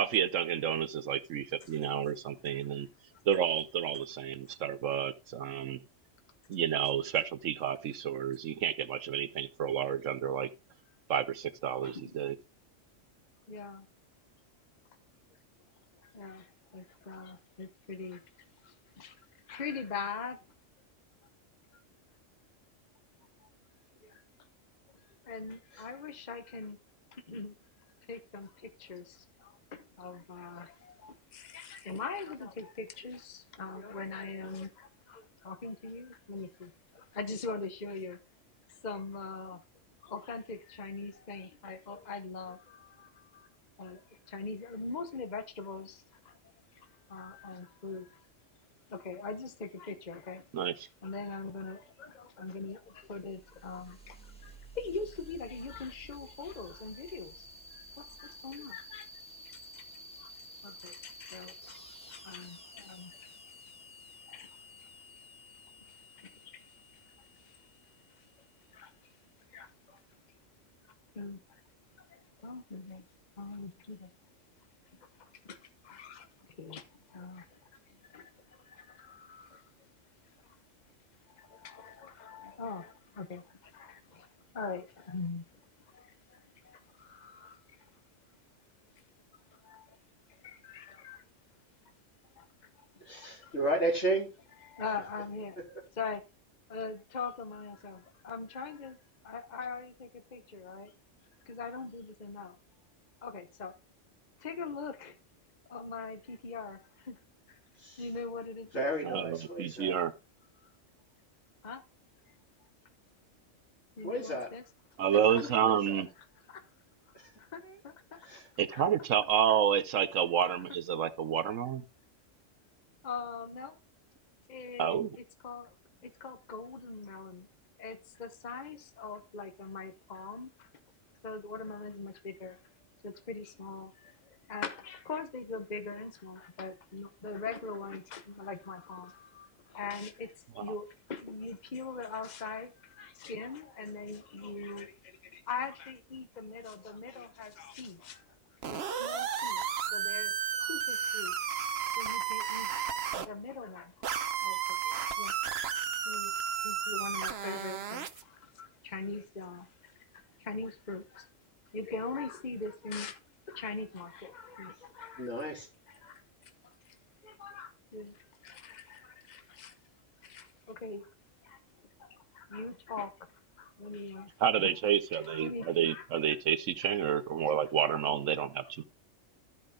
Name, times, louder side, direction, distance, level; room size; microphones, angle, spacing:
voice 1, 0.0-2.9 3.3-5.8 6.5-10.5 11.1-12.4 50.5-50.9 109.0-110.1 115.0-116.1 118.6-121.8 124.8-125.2 140.6-140.7 174.4-178.8, right 9 dB, 90° right, 1.2 m, -30 dB
voice 2, 11.8-12.1 13.5-13.9 16.0-18.2 18.6-19.2 19.5-20.4 23.4-23.5 24.0-24.2 25.2-26.8 27.1-27.5 28.1-38.2 38.7-39.6 40.0-43.5 43.8-46.4 46.7-48.2 48.9-50.4 51.0-54.2 54.4-59.1 59.4-59.8 60.2-60.3 60.6-61.8 62.1-63.4 64.3-64.9 65.8-66.7 67.4-67.6 68.2-68.3 68.7-69.1 69.5-70.0 71.1-71.4 72.1-73.0 73.4-74.1 75.2-75.6 75.8-76.3 76.6-77.6 78.0-79.6 80.4-80.5 81.3-84.3 84.5-85.4 85.9-87.9 89.5-90.0 90.4-91.2 92.4-92.5 93.1-93.5 94.6-95.6 96.0-96.2 96.7-99.0 99.2-100.9 101.5-102.6 103.2-103.7 104.4-105.2 105.7-107.2 107.5-107.6 108.0-108.9 110.6-110.7 111.6-111.8 114.0-114.6 115.4-115.5 116.5-116.6 117.1-118.2 118.7-118.8 123.0-123.8 124.5-125.7 126.0-127.5 127.8-130.7 131.2-132.6 133.0-148.2 148.7-150.3 150.6-151.3 152.0-152.7 153.2-154.1 154.4-156.3 156.6-161.3 161.7-163.2 163.5-165.3 165.9-167.0 167.2-169.7 170.2-171.1 171.4-171.6 172.0-173.3 173.6-174.7 175.1-176.3, left 4 dB, 40° left, 1.0 m, -42 dB
sound 1, 52.8-69.2, equal, 5° left, 1.2 m, -53 dB
voice 3, 93.0-94.3 95.7-95.8 107.8-108.0 108.7-109.9 114.0-114.5 115.1-116.0 117.1-117.3 117.6-117.8 118.2-118.5 165.2-165.7, right 1 dB, 65° left, 3.4 m, -34 dB
sound 2, 148.6-153.2 154.0-158.2, right 8 dB, 60° right, 0.9 m, -33 dB
13.0 x 5.1 x 3.8 m
omnidirectional pair, 1.3 m